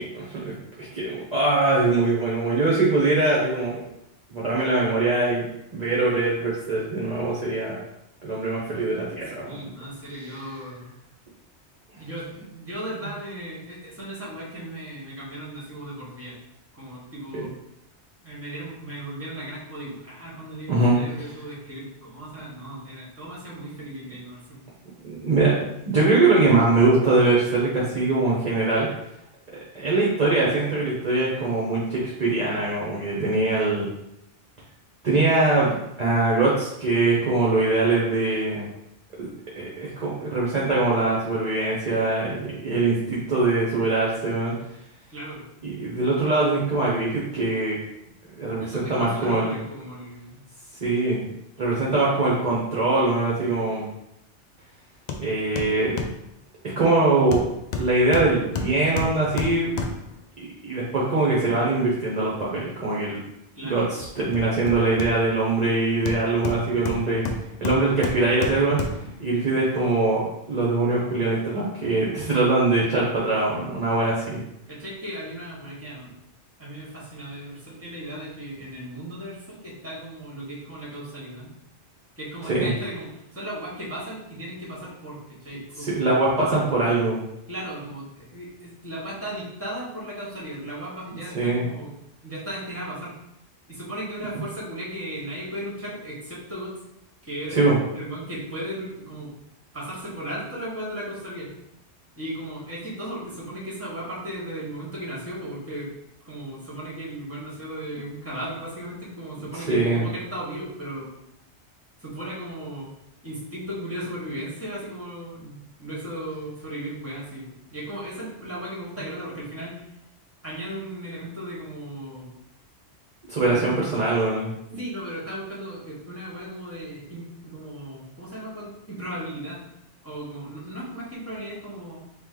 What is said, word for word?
Es que, ay, muy bueno. Yo si pudiera como, borrarme la memoria y ver o leer Berserk de nuevo sería el hombre más feliz de la Tierra. Sí, no, en serio, yo... Yo, yo de verdad, me, son esas weas que me, me cambiaron de como de por vida. Como, tipo, me, me, dieron, me volvieron la cara como de dibujar cuando digo uh-huh. de, de escribir cosas, no, era, todo me hacía muy feliz que no sé. Mira, yo creo que lo que más me gusta de Berserk, así como en general, es la historia. Siento que la historia es como muy shakespeariana, como que tenía el... Tenía a Guts, que es como los ideales de... Es como, representa como la supervivencia y el instinto de superarse, ¿no? Claro. Y del otro lado tenés como a Griffith, que representa más como... El, sí, representa más como el control, ¿no? Así como... Eh, es como la idea del bien, ¿no? Así, y, y después como que se van invirtiendo los papeles, como que el Guts termina siendo la idea del hombre ideal, así que el hombre, el hombre el que aspira a ser, y Griffith es como los demonios julianistas que se tratan de echar para atrás, una wea así. ¿Cachai que hay una wea que a mí me fascina de Berserk, que es la idea de que en el mundo de Berserk está como lo que es como la causalidad? Que es como, sí. que como son las weas que pasan y tienen que pasar por, ¿cachai? Como, sí, las weas pasan por algo. Claro, como la wea está dictada por la causalidad, la wea ya, sí. como, ya está destinada a pasar. Y supone que una fuerza culia que nadie puede luchar excepto Guts, que es sí, bueno. el que puede como, pasarse por alto la weá de la causalidad. Y como es chistoso porque supone que esa weá parte desde el momento que nació, porque como supone que el weá nació de un cadáver básicamente, como supone sí. que como que estaba vivo, pero supone como instinto culia de supervivencia, así como no hizo sobrevivir weá así. Y es como, esa es la weá que me gusta crear porque al final añade un elemento de como superación personal, ¿no? Sí, no, pero estaba buscando una weá como de, como, ¿cómo se llama? Improbabilidad. O como, no, no más que improbabilidad, es como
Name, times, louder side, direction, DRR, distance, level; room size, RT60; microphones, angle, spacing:
voice 1, 0.0-3.8 4.3-5.5 5.7-7.8 8.2-9.6 17.3-17.4 20.7-20.9 25.0-28.9 29.7-33.9 35.0-38.7 39.2-39.3 39.6-44.5 45.6-47.8 48.4-49.6 50.8-51.2 51.6-53.9 55.2-56.0 56.8-57.4 57.8-59.7 60.4-63.2 63.6-67.2 67.6-68.8 69.2-74.4 82.4-82.7 85.8-87.2 91.3-91.7 94.3-94.4 97.5-97.7 109.5-110.1 123.3-124.8, right 2 dB, 40° right, -5 dB, 0.8 m, -22 dB
voice 2, 9.3-10.9 12.0-12.3 12.5-16.4 16.7-17.5 18.2-24.6 45.1-45.4 48.6-50.4 63.5-64.0 74.7-76.2 76.6-81.5 82.2-86.1 87.5-91.9 92.2-93.2 93.7-96.8 97.2-99.3 99.7-101.5 102.1-105.9 106.2-111.1 112.0-112.9 113.2-119.8 120.4-122.3 123.4-123.6 124.8-129.6 130.0-132.0, right 1 dB, 10° right, -5 dB, 1.2 m, -36 dB
Hammer, 55.1-55.3 55.6-56.2 57.3-60.2 64.0-65.5 66.1-69.2 69.6-69.7, left 3 dB, 60° left, 0.4 m, -31 dB
3.3 x 3.0 x 3.7 m, 0.83 s
omnidirectional pair, 1.2 m